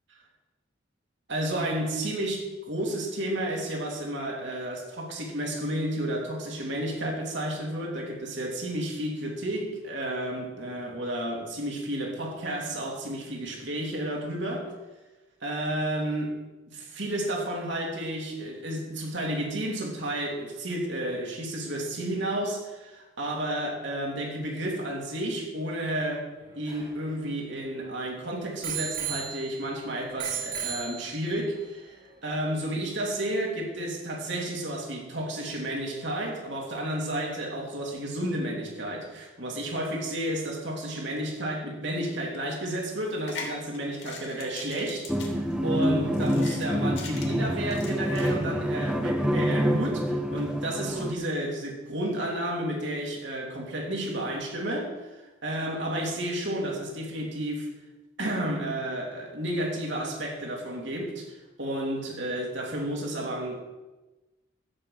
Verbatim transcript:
Also ein ziemlich großes Thema ist ja, was immer äh, als Toxic Masculinity oder toxische Männlichkeit bezeichnet wird. Da gibt es ja ziemlich viel Kritik ähm, äh, oder ziemlich viele Podcasts, auch ziemlich viele Gespräche darüber. Ähm, vieles davon halte ich, ist zum Teil legitim, zum Teil zielt, äh, schießt es über das Ziel hinaus. Aber ähm, der Begriff an sich, ohne ihn irgendwie in einen Kontext zu setzen, halte ich manchmal etwas ähm, schwierig. Ähm, so wie ich das sehe, gibt es tatsächlich sowas wie toxische Männlichkeit, aber auf der anderen Seite auch sowas wie gesunde Männlichkeit. Und was ich häufig sehe, ist, dass toxische Männlichkeit mit Männlichkeit gleichgesetzt wird und dann ist die ganze Männlichkeit generell schlecht. Und dann muss der Mann femininer werden generell und dann äh, wäre er gut. Und das ist so diese, diese Grundannahme, mit der ich äh, komplett nicht übereinstimme. Ähm, aber ich sehe schon, dass es definitiv äh, negative Aspekte davon gibt. Und äh, dafür muss es aber ein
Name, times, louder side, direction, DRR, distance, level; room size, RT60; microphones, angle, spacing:
voice 1, 1.3-14.7 15.4-16.3 16.7-26.3 26.6-57.7 58.2-63.6, right 1 dB, 60° right, 0 dB, 2.8 m, -32 dB
Bicycle bell, 26.3-28.0 28.6-29.8 30.2-31.5 32.2-32.3, right 7 dB, 45° right, 2.5 m, -35 dB
sound 1, 43.1-48.3, left 4 dB, 65° left, 3.0 m, -42 dB
sound 2, 45.1-51.1, equal, 5° right, 0.8 m, -27 dB
14.5 x 5.8 x 7.9 m, 1.1 s
head